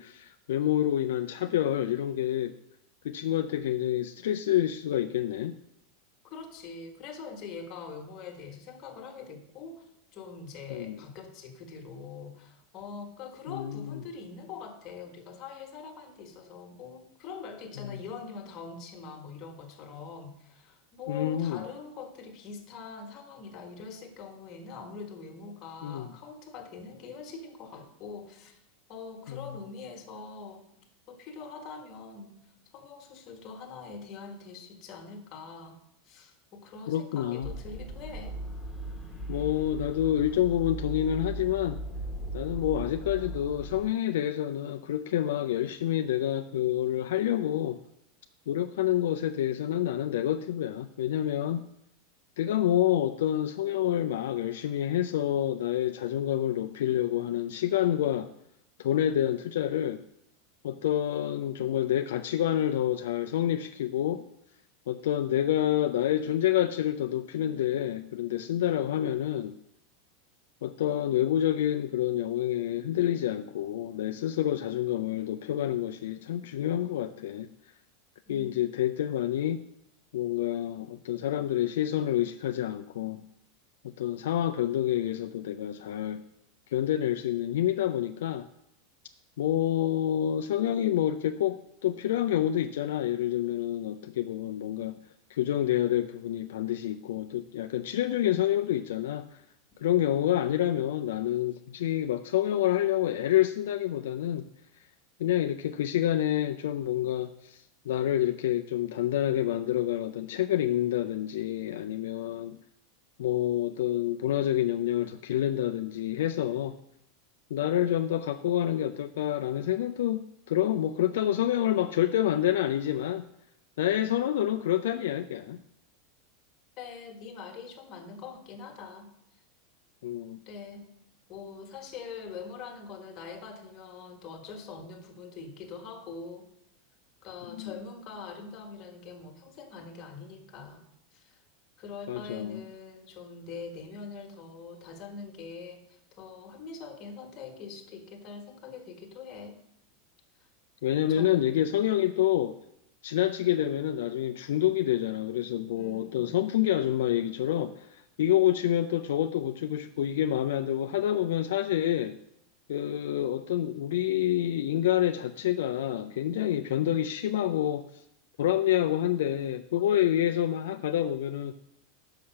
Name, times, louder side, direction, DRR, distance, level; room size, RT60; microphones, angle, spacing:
voice 1, 0.0-2.5 3.0-5.5 10.7-11.0 13.5-14.0 17.8-18.0 21.1-21.6 25.8-26.1 29.3-29.4 36.9-37.5 39.3-41.8 42.3-47.8 48.5-51.6 52.4-58.3 58.8-60.0 60.6-64.2 64.9-69.6 70.6-77.5 78.3-79.6 80.1-83.2 84.0-86.2 86.7-88.5 89.4-95.0 95.3-99.3 99.8-104.4 105.2-112.6 113.2-116.8 117.5-123.2 123.8-125.6 130.0-130.4 137.5-137.8 142.1-142.6 150.8-152.6 153.0-162.1 162.7-167.9 168.4-171.5, left 12 dB, 80° left, 7 dB, 0.3 m, -28 dB
voice 2, 6.2-9.9 10.1-28.6 28.9-30.7 31.1-32.3 32.7-35.8 36.1-38.4 78.3-78.5 126.8-129.1 130.4-130.8 131.3-136.5 137.2-141.4 141.8-149.6 151.1-151.9 155.8-156.3, left 5 dB, 40° left, 3 dB, 1.5 m, -43 dB
sound 1, 37.4-43.8, right 1 dB, 5° right, 1.4 m, -38 dB
5.7 x 5.7 x 6.3 m, 0.78 s
supercardioid pair, 130°, 0 cm